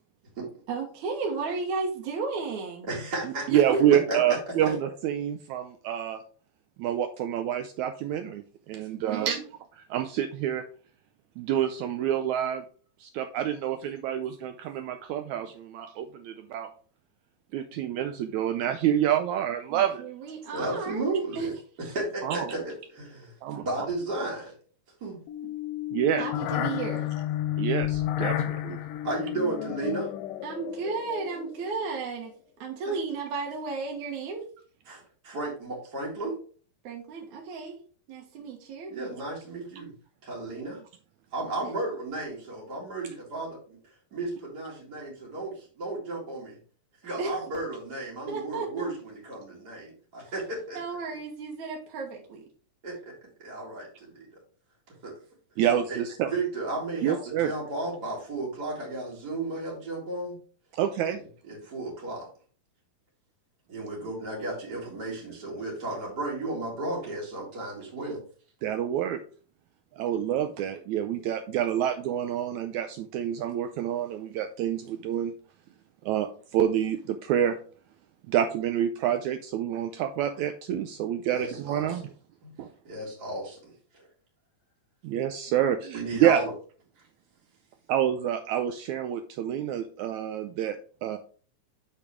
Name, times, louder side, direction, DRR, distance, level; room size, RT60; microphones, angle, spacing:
voice 1, 0.7-2.9 3.5-3.8 8.9-9.4 19.7-21.0 21.4-21.5 21.8-22.0 22.5-22.6 26.2-27.1 30.4-32.3 32.6-34.5 36.8-37.8 38.1-39.0 41.6-41.7 47.2-47.3 48.3-48.7 50.8-52.4 85.8-86.0, right 4 dB, 65° right, -1 dB, 2.5 m, -33 dB
voice 2, 2.9-3.6 3.9-4.5 20.5-21.5 21.9-24.5 25.0-25.2 29.0-30.1 32.9-33.0 34.9-36.4 38.9-39.9 40.2-40.8 41.3-46.6 47.0-50.8 52.8-53.1 53.4-54.3 55.0-55.1 55.9-56.0 56.3-60.4 61.4-62.3 63.7-68.2 70.1-70.2 81.3-82.0 82.4-82.5 82.8-84.1 85.5-85.6 85.9-86.5, right 2 dB, 35° right, -4 dB, 2.3 m, -34 dB
voice 3, 3.5-6.2 6.8-9.4 9.9-10.6 11.4-12.6 13.0-16.7 17.5-20.0 22.2-22.5 23.4-23.6 25.9-26.3 27.6-28.8 55.6-56.3 57.0-57.5 60.7-61.2 68.6-69.2 70.0-75.3 76.0-77.6 78.3-82.1 82.6-82.7 85.0-86.4 87.9-91.2, right 10 dB, 90° right, 8 dB, 1.7 m, -27 dB
sound 1, 25.3-31.7, left 13 dB, 85° left, 2.2 m, -31 dB
8.0 x 6.0 x 3.5 m, 0.41 s
omnidirectional pair, 3.9 m